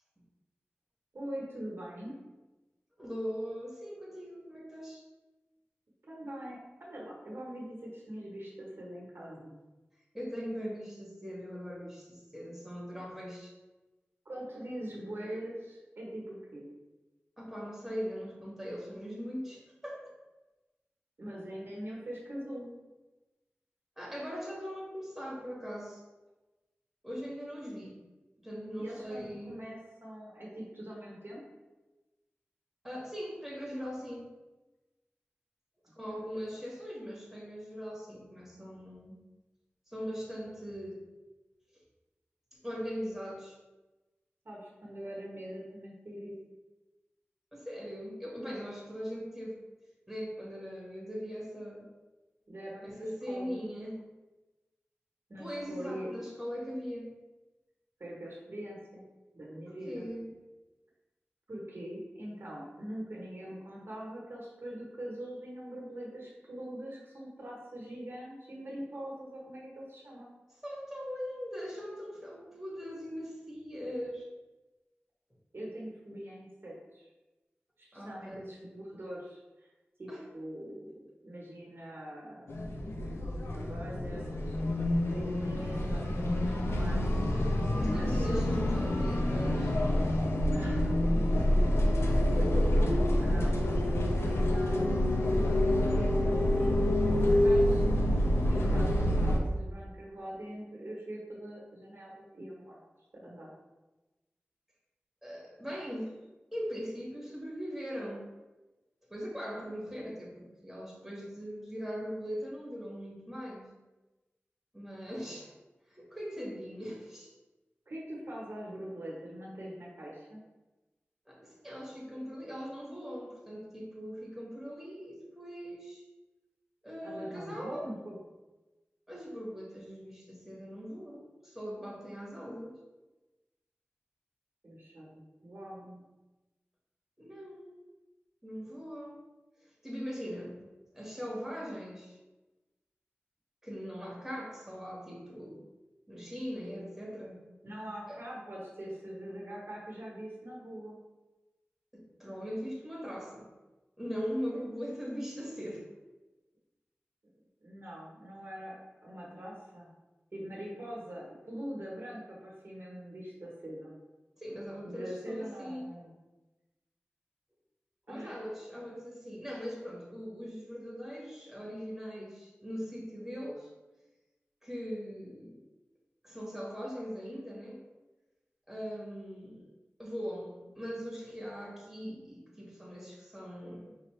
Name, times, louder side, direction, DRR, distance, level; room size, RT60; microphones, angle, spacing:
voice 1, 1.1-2.2 6.0-9.5 14.2-16.7 21.2-22.7 28.8-31.4 35.8-35.9 36.2-36.3 44.4-46.3 52.5-53.6 55.3-56.1 58.0-59.0 59.3-60.1 61.5-70.3 75.5-77.1 77.8-79.7 80.0-82.6 83.5-84.6 85.0-87.2 87.8-88.5 90.5-91.6 93.2-93.6 94.3-96.9 97.4-98.0 98.4-103.5 117.9-120.4 127.0-128.2 134.6-136.0 147.6-151.0 157.2-157.3 157.6-159.9 160.3-163.9 164.8-166.1 168.1-168.4, equal, 65° right, -3 dB, 1.0 m, -43 dB
voice 2, 3.0-5.0 10.1-13.5 17.4-20.1 24.0-26.0 27.0-28.0 28.4-29.6 32.8-34.3 35.9-39.2 39.9-41.0 42.5-43.6 47.5-49.6 50.1-51.9 52.8-54.0 55.4-57.1 59.7-60.3 70.6-74.3 77.9-78.4 80.1-80.2 87.3-87.5 87.8-89.7 92.0-92.9 105.2-106.1 106.5-108.3 109.1-113.7 114.7-115.5 115.9-117.3 121.3-126.0 126.8-127.8 129.1-132.8 137.2-137.8 138.4-139.2 139.8-140.5 140.9-142.2 143.6-145.6 146.1-147.4 148.1-148.2 151.9-153.5 154.0-155.9 164.4-165.9 168.1-173.7 174.6-175.6 176.2-177.8 178.7-179.7 180.0-183.9, equal, 5° right, -3 dB, 1.5 m, -40 dB
sound 1, 82.5-99.4, left 1 dB, 85° left, 0.5 m, -27 dB
5.2 x 2.6 x 3.1 m, 1.1 s
cardioid pair, 40°, 4 cm